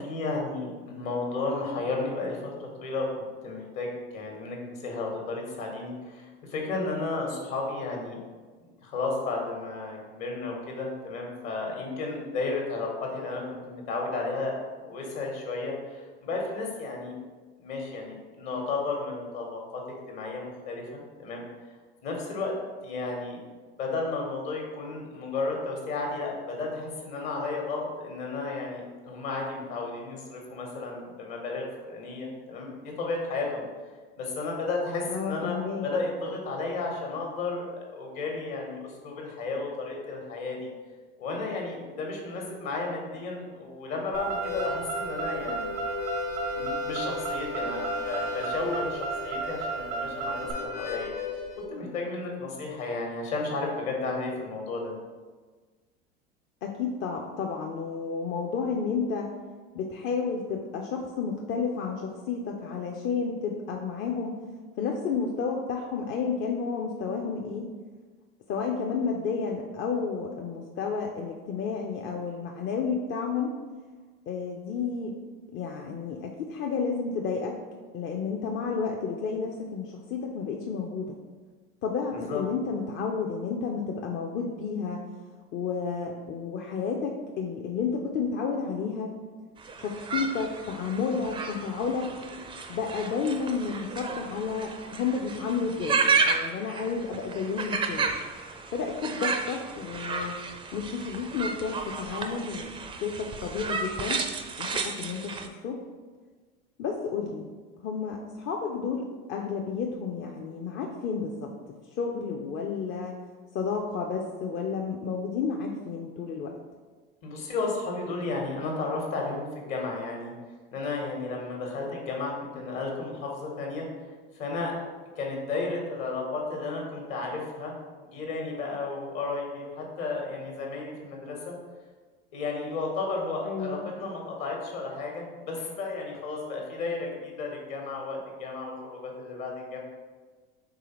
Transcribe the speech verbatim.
في يعني موضوع محيرني بقى لي فترة طويلة وكنت محتاج يعني منك نصيحة لو تقدري تساعديني. الفكرة إن أنا صحابي يعني خلاص بعد ما كبرنا وكده تمام، فيمكن دايرة علاقاتي اللي أنا كنت متعود عليها وسعت شوية، وبقى في ناس يعني ماشي يعني نعتبر من طبقات اجتماعية مختلفة تمام. في نفس الوقت يعني بدل ما الموضوع يكون مجرد توسيع عادي، لأ بدأت أحس إن أنا عليا ضغط إن أنا يعني هُم عادي متعودين يصرفوا مثلًا بمبالغ فلانية تمام، دي طبيعة حياتهم، بس أنا بدأت أحس إن آه أنا فاهماك. بدأ يتضغط عليَّ عشان أقدر أجاري يعني أسلوب الحياة وطريقة الحياة دي، وأنا يعني ده مش مناسب معايا ماديًا، ولمّا باعمل كده باحس إن أنا يعني م مش شخصيتي، أنا ب باشوّه شخصيتي عشان أتماشى مع الناس اللي حواليّا. كنت محتاج منِّك نصيحة يعني عشان مش عارف بجد أعمل إيه في الموضوع ده. أكيد ط طبعًا، وموضوع إن أنت بتحاول تبقى شخص مختلف عن شخصيتك علشان تبقى معاهم في نفس المستوى بتاعهم أيًا كان هو مستواهم إيه، سواء كمان ماديًا أو المستوى الاجتماعي أو المعنوي بتاعهم، آآ دي يعني أكيد حاجة لازم تضايقك، لإن أنت مع الوقت بتلاقي نفسك إن شخصيتك ما بقتش موجودة. طبيعتك اللي بالضبط. أنت متعوّد إن أنت أمّا تبقى موجود بيها و وحياتك ال اللي أنت كنت متعوّد عليها، شخصيتك، تعاملك، تفاعلك، بقى دايمًا منصب على هم بيتعاملوا إزاي، أو إن أنا عايز أبقى زيّهم إزاي. بدأ يحط ضغطك ومش يخلّيك مرتاح في التعامل، وإحساسك طبيعي جدًا وحقك إن أنت تحسه. بس قُل لي، هم أصحابك دول أغلبيتهم يعني معاك فين بالضبط، في الشغل والّا صداقة بس والّا م موجودين معاك فين طول الوقت؟ بُصّي، هو أصحابي دول يعني أنا اتعرّفت عليهم في الجامعة يعني، إن أنا يعني لمّا دخلت الجامعة كنت نقلت محافظة تانية، فأنا كانت دايرة العلاقات اللي أنا كنت عارفها جيراني بقى وقرايبي وحتى يعني زمايلي في المدرسة، يعني يُعتبر هو أيوه. علاقتنا ما اتقطعتش ولا حاجة، بس بقى يعني خلاص بقى في دايرة جديدة للجامعة ووقت الجامعة والخروجات اللي بعد الجامعة.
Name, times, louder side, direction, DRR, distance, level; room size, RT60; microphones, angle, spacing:
voice 1, 0.0-8.2 8.8-14.6 14.8-17.1 17.6-21.4 22.0-22.6 22.8-23.4 23.8-33.6 34.1-40.6 41.2-45.7 46.5-51.1 51.7-54.9 82.3-82.4 117.2-120.3 120.7-123.9 124.4-124.7 125.2-127.7 128.0-131.6 132.3-139.8, left 3 dB, 60° left, 0 dB, 1.3 m, -33 dB
voice 2, 35.1-35.9 56.6-59.3 59.7-64.4 64.8-67.7 68.5-73.5 74.3-75.2 75.5-77.6 77.9-81.1 81.8-85.0 85.5-89.1 89.8-92.1 92.7-98.1 98.7-100.3 100.7-104.2 104.6-105.8 106.8-107.5 107.8-111.5 111.9-113.2 113.5-116.5 133.4-133.9, left 5 dB, 40° left, 0 dB, 0.5 m, -31 dB
Car, 44.1-50.5, right 4 dB, 80° right, 0.6 m, -34 dB
Harmonica, 44.3-51.6, left 5 dB, 85° left, 1.3 m, -36 dB
sound 1, 89.6-105.5, right 4 dB, 15° right, 0.4 m, -32 dB
4.7 x 3.4 x 3.0 m, 1.4 s
hypercardioid pair, 80°, 29 cm